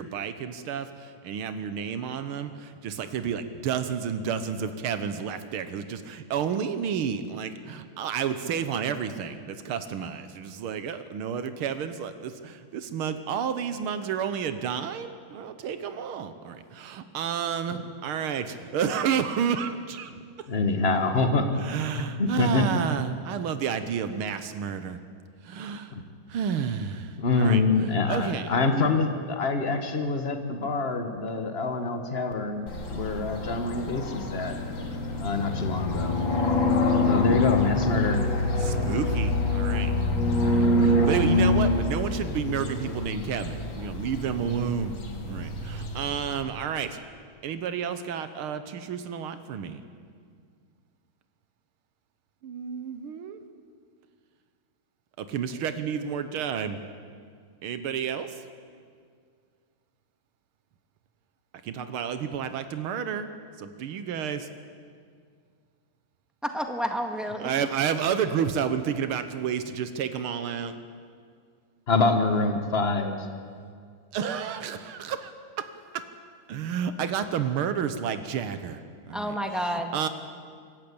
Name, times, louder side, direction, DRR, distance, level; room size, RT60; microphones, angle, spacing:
voice 1, 0.0-20.1 20.4-20.5 21.6-25.0 25.4-25.9 26.3-27.6 28.1-28.5 37.3-37.4 38.6-39.9 40.4-44.9 45.3-47.0 47.4-49.8 52.4-53.4 55.2-56.8 57.6-58.4 61.6-63.3 63.6-64.5 67.4-70.7 74.1-75.7 75.9-76.0 76.5-78.8 79.1-80.1, right 7 dB, 90° right, 10 dB, 1.9 m, -31 dB
voice 2, 20.5-21.4 22.2-22.6 25.9-26.0 27.2-34.6 35.2-36.2 37.1-38.2 71.9-73.2, left 3 dB, 30° left, 6 dB, 1.7 m, -25 dB
sound 1, 32.7-46.4, left 2 dB, 65° left, 2.9 m, -26 dB
voice 3, 66.4-67.7 79.1-80.1, equal, ahead, 4 dB, 1.3 m, -30 dB
25.0 x 14.0 x 8.6 m, 2.1 s
omnidirectional pair, 2.3 m